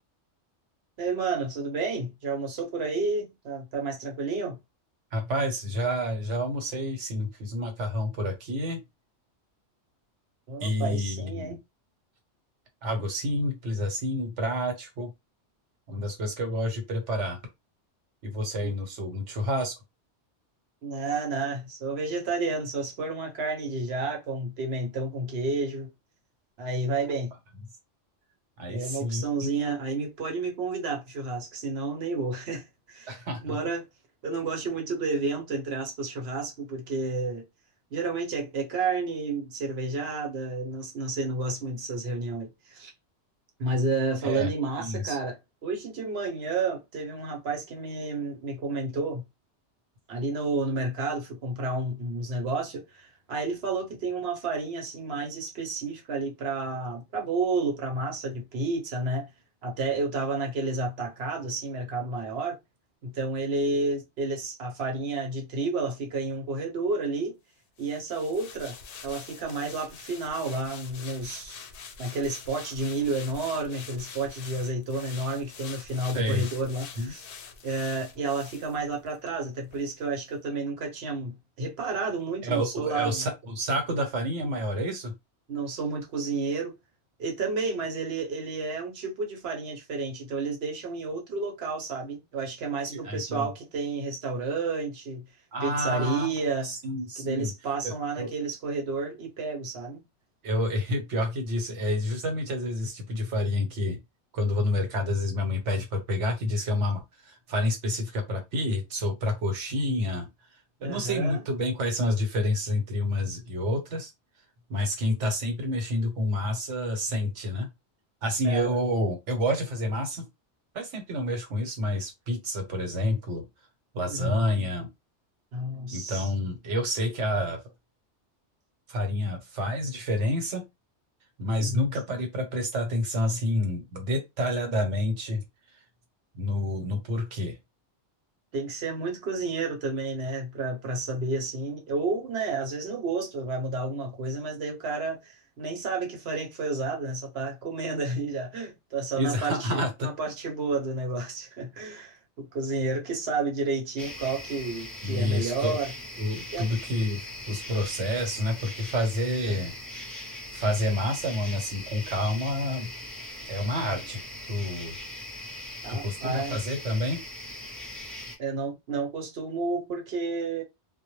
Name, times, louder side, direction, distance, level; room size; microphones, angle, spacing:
voice 1, 1.0-4.6 10.5-11.6 18.6-18.7 20.8-25.9 26.6-27.3 28.7-33.8 34.2-37.4 37.9-42.9 43.6-45.4 45.6-49.2 50.1-59.3 59.6-62.6 63.0-67.4 67.8-68.7 69.0-71.6 72.0-77.3 77.6-83.2 85.5-86.7 87.2-95.2 95.6-96.7 97.2-100.0 110.8-111.4 118.4-118.8 124.1-124.7 125.5-126.3 131.6-131.9 138.5-155.9 156.5-156.6 159.5-159.6 165.8-166.7 168.4-170.6, right 3 dB, 65° right, 1.0 m, -31 dB
voice 2, 5.1-8.8 10.6-11.6 12.8-15.1 15.9-17.4 18.2-19.7 28.6-29.2 33.1-33.5 44.2-44.5 44.8-45.2 76.1-76.4 77.0-77.1 82.4-85.1 92.9-93.5 95.5-96.3 96.6-97.5 97.8-98.3 100.4-104.0 104.3-110.3 110.8-114.1 114.7-117.7 118.2-120.2 120.7-123.5 123.9-124.9 125.9-127.6 128.9-130.6 131.4-135.4 136.3-137.6 149.2-150.1 155.0-155.8 156.2-159.7 160.5-162.9 163.5-165.0 165.9-167.2, left 1 dB, 85° right, 1.2 m, -29 dB
sound 1, 67.8-79.4 79.7-79.9, left 6 dB, 60° left, 0.7 m, -45 dB
sound 2, 154.0-168.4, left 1 dB, ahead, 0.4 m, -40 dB
2.2 x 2.1 x 3.0 m
omnidirectional pair, 1.2 m